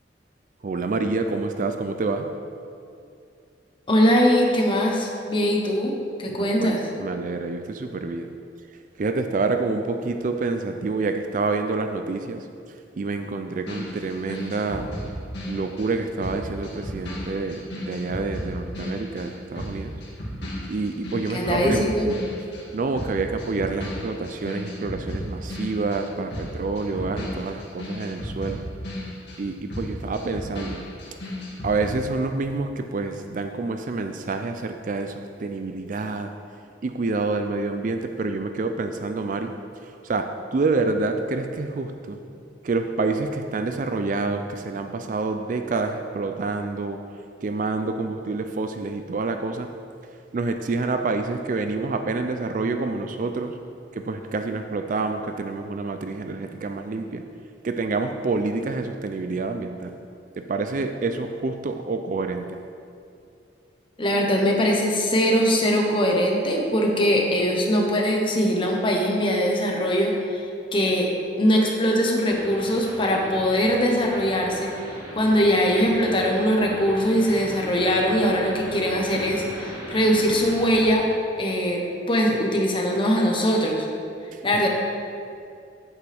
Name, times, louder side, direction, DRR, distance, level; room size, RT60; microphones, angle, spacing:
voice 1, 0.6-2.3 6.3-8.4 9.0-12.5 13.0-14.9 15.4-20.0 20.7-21.9 22.7-28.7 29.4-30.8 31.6-36.3 36.8-39.5 39.8-42.2 42.6-47.0 47.4-49.7 50.3-53.6 53.9-57.2 57.6-62.6 84.3-84.4, right 3 dB, 45° right, 6 dB, 0.4 m, -27 dB
voice 2, 3.9-5.9 6.2-6.8 21.3-22.1 64.0-70.4 70.7-71.1 71.4-74.7 75.1-81.1 81.4-81.8 82.1-83.9 84.4-84.7, equal, 25° left, 0 dB, 1.0 m, -21 dB
sound 1, 13.7-22.7 22.9-31.9, left 1 dB, 65° left, 2.1 m, -34 dB
sound 2, 72.3-80.9, equal, 20° right, 2.2 m, -39 dB
8.4 x 8.0 x 3.5 m, 2.5 s
head